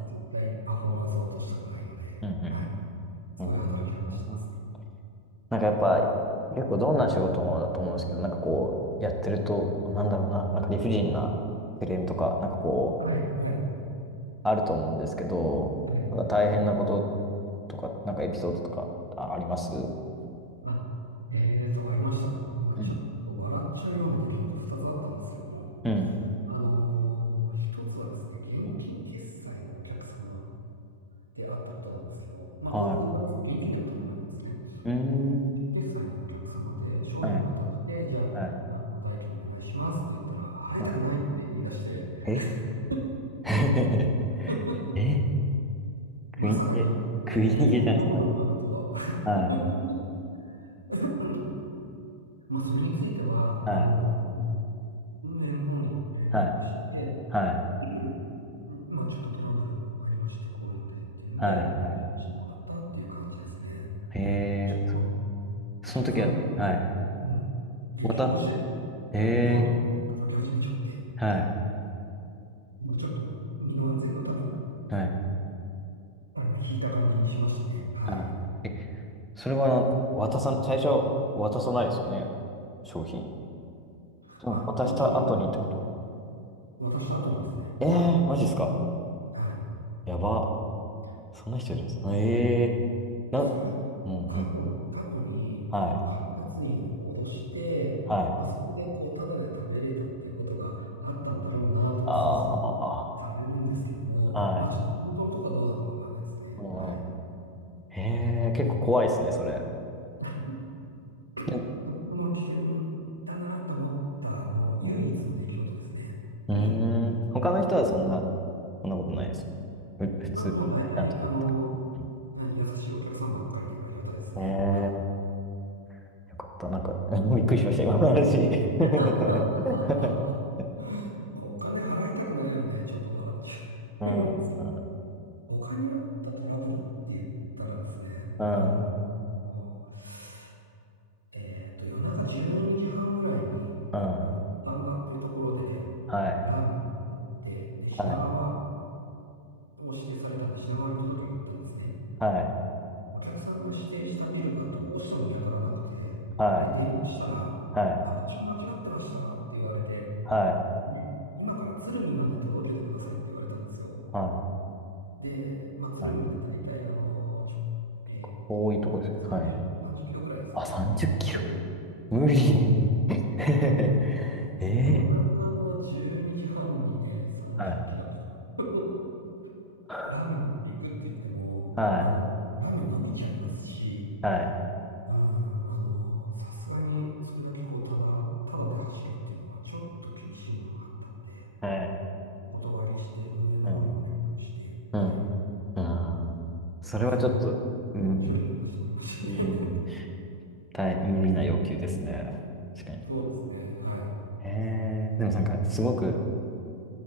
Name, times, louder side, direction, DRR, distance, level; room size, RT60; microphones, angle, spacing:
voice 1, 0.1-2.2 2.5-2.7 3.4-4.6 13.0-13.6 15.9-16.1 20.6-20.8 21.3-23.0 23.2-25.8 26.5-30.5 31.3-34.9 35.7-42.6 42.9-43.0 44.5-45.0 46.4-46.9 47.3-49.8 50.9-51.4 52.5-54.6 55.2-57.1 57.9-58.2 58.7-61.6 62.2-63.9 64.7-65.1 65.8-66.4 67.2-67.4 67.9-68.5 69.1-69.7 70.1-71.0 72.8-73.3 73.6-74.5 76.3-78.2 84.2-85.5 86.8-88.1 89.3-89.6 91.0-91.1 93.3-93.7 94.3-98.0 98.4-102.8 103.2-107.0 110.2-110.6 111.4-111.5 111.9-112.9 113.3-116.1 116.5-116.7 120.3-121.7 122.3-124.8 128.8-130.3 130.8-133.8 134.0-134.3 135.5-137.3 137.6-138.9 139.3-140.5 141.3-143.8 144.2-144.4 144.6-145.9 146.4-148.5 149.8-152.0 153.1-156.2 156.6-157.6 158.0-160.1 160.8-161.0 161.3-164.0 165.2-167.6 168.1-168.3 168.7-169.5 169.8-170.8 171.5-171.6 173.3-174.0 174.8-178.0 178.6-179.0 180.1-182.2 182.6-184.1 185.1-191.5 192.5-194.1 194.4-195.2 197.0-197.4 198.2-199.6 202.8-204.1, right 1 dB, 85° right, 3 dB, 0.9 m, -31 dB
voice 2, 2.2-2.7 3.4-4.5 5.5-6.1 6.5-8.7 9.0-11.3 11.8-12.9 14.4-15.7 16.1-17.0 17.7-18.9 19.2-19.9 22.8-23.0 25.8-26.1 28.7-28.8 32.7-33.0 34.8-35.5 37.2-37.4 38.3-38.5 40.8-40.9 42.3-42.5 43.4-44.1 44.4-44.6 45.0-45.2 46.4-46.8 47.3-48.3 49.3-49.5 53.7-53.9 56.3-56.5 57.3-57.6 61.4-61.9 64.1-65.0 65.8-66.8 68.0-68.3 69.1-69.6 71.2-71.5 74.9-75.1 78.1-78.3 78.8-78.9 79.4-79.8 80.2-81.0 81.4-82.3 82.8-83.2 84.4-85.5 85.7-85.8 87.8-88.7 90.1-90.5 91.3-92.7 93.3-93.5 94.0-94.5 95.7-96.0 98.1-98.3 102.1-103.1 104.3-104.6 106.6-107.0 107.9-109.6 111.5-111.6 114.8-115.0 116.5-118.2 118.8-119.4 120.0-120.4 121.0-121.1 122.0-122.1 124.4-125.0 126.6-130.1 134.0-134.3 134.6-134.8 138.4-138.8 143.9-144.3 146.1-146.4 148.0-148.2 152.2-152.5 156.4-156.7 157.7-158.0 160.3-160.6 164.1-164.4 166.0-166.1 168.5-169.5 170.5-171.4 172.1-172.7 173.1-175.0 177.6-177.8 179.9-180.1 181.8-182.1 184.2-184.5 191.6-191.9 193.6-194.0 194.9-195.1 195.8-196.4 196.8-197.5 197.9-198.4 199.2-199.7 200.7-202.4 202.9-203.0 204.4-206.3, equal, ahead, 0 dB, 1.1 m, -26 dB
8.8 x 6.8 x 4.8 m, 2.5 s
figure-of-eight pair, 90°, 0 cm